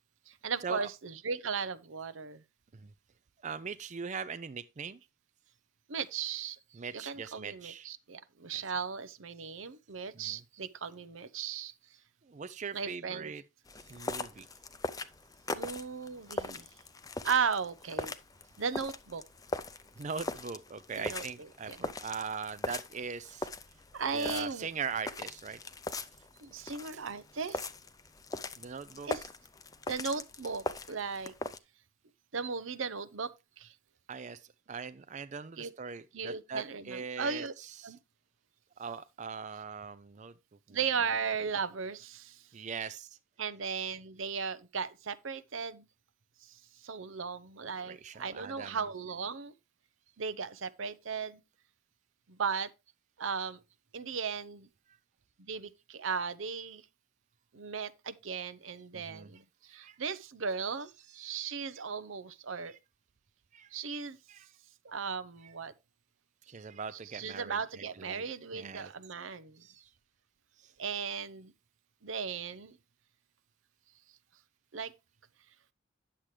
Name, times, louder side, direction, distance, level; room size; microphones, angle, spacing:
voice 1, 0.3-2.4 5.9-6.6 6.9-11.7 12.7-13.3 15.5-16.7 17.2-18.1 18.6-19.2 21.0-21.8 23.9-24.7 26.4-27.7 29.0-29.2 29.9-31.3 32.3-33.3 33.6-33.7 35.6-35.7 36.1-37.5 37.8-38.0 40.7-42.4 43.4-45.8 46.4-49.5 50.2-51.4 52.3-52.7 53.2-53.6 53.9-54.7 55.4-56.8 57.5-62.7 63.7-64.2 64.8-65.7 67.1-69.6 70.8-71.5 72.0-72.8 74.7-74.9, right 5 dB, 75° right, 0.8 m, -36 dB
voice 2, 3.4-5.0 6.7-7.9 8.5-8.7 10.1-10.6 12.2-13.4 13.9-14.5 20.0-23.5 24.0-25.6 26.9-27.0 28.6-29.1 34.1-38.0 38.8-40.3 40.7-41.0 42.5-43.2 47.8-48.9 58.9-59.3 59.7-60.0 61.0-61.4 61.7-61.8 62.7-62.8 63.5-63.7 64.3-64.5 65.4-65.6 66.4-68.9 69.6-69.9 70.6-70.7, right 5 dB, 35° right, 0.4 m, -41 dB
sound 1, 13.7-31.6, left 2 dB, 20° left, 0.5 m, -41 dB
10.0 x 7.5 x 3.2 m
head